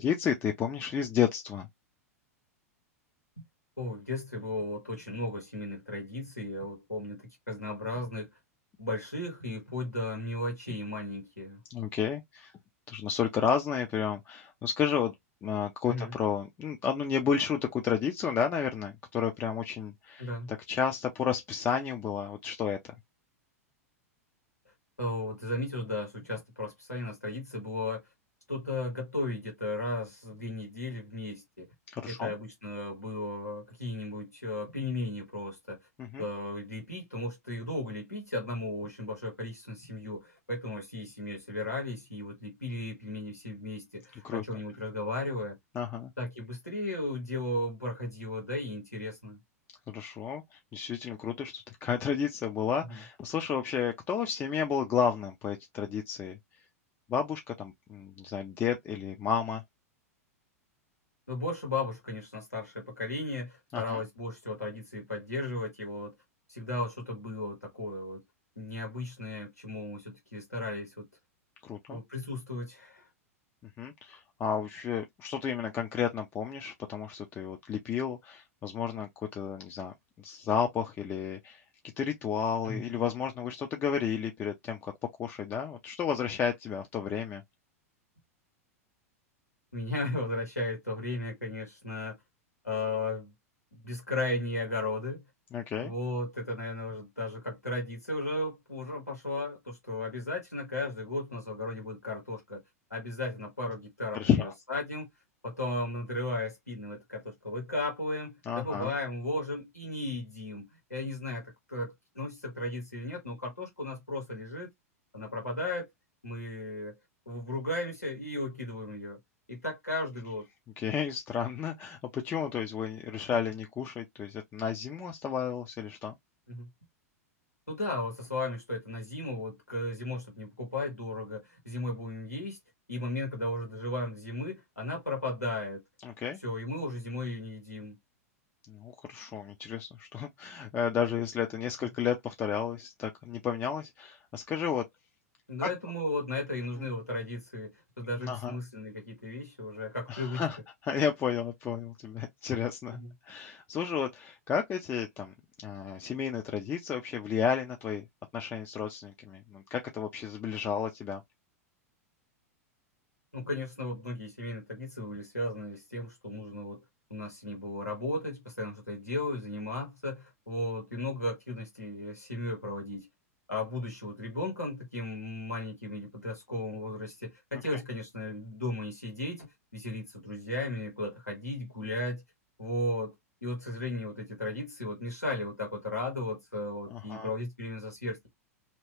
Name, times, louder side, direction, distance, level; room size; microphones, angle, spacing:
voice 1, 0.0-1.7 11.7-12.5 12.9-15.1 15.4-22.8 31.9-32.3 36.0-36.3 44.2-44.4 45.7-46.1 49.9-56.4 57.1-59.6 63.7-64.0 71.6-72.0 73.8-81.6 82.0-84.9 85.2-87.4 95.5-95.9 104.1-104.5 108.5-108.9 120.8-126.1 136.0-136.4 138.7-144.8 145.6-145.7 146.8-146.9 148.2-148.5 150.1-150.6 150.8-153.0 153.2-155.3 155.6-158.0 158.3-161.2 186.9-187.3, left 7 dB, 25° left, 0.5 m, -32 dB
voice 2, 3.8-8.3 8.8-11.6 15.9-16.1 20.2-20.5 25.0-28.0 28.5-31.7 32.1-35.8 36.2-45.6 46.2-49.4 52.9-53.0 61.3-66.1 66.5-68.2 68.5-71.0 71.9-73.0 82.6-82.8 89.7-92.1 92.6-93.3 93.8-95.2 95.8-102.6 102.9-105.1 105.4-110.6 110.9-114.7 115.1-115.9 116.2-117.0 117.2-119.2 119.5-120.4 126.5-126.7 127.7-131.4 131.6-132.6 132.9-135.8 136.4-137.9 145.5-147.7 148.0-150.4 153.0-153.1 163.3-166.8 167.1-173.1 173.5-182.2 182.6-183.1 183.4-188.3, left 2 dB, 90° left, 1.6 m, -35 dB
3.0 x 2.9 x 3.0 m
figure-of-eight pair, 95°, 8 cm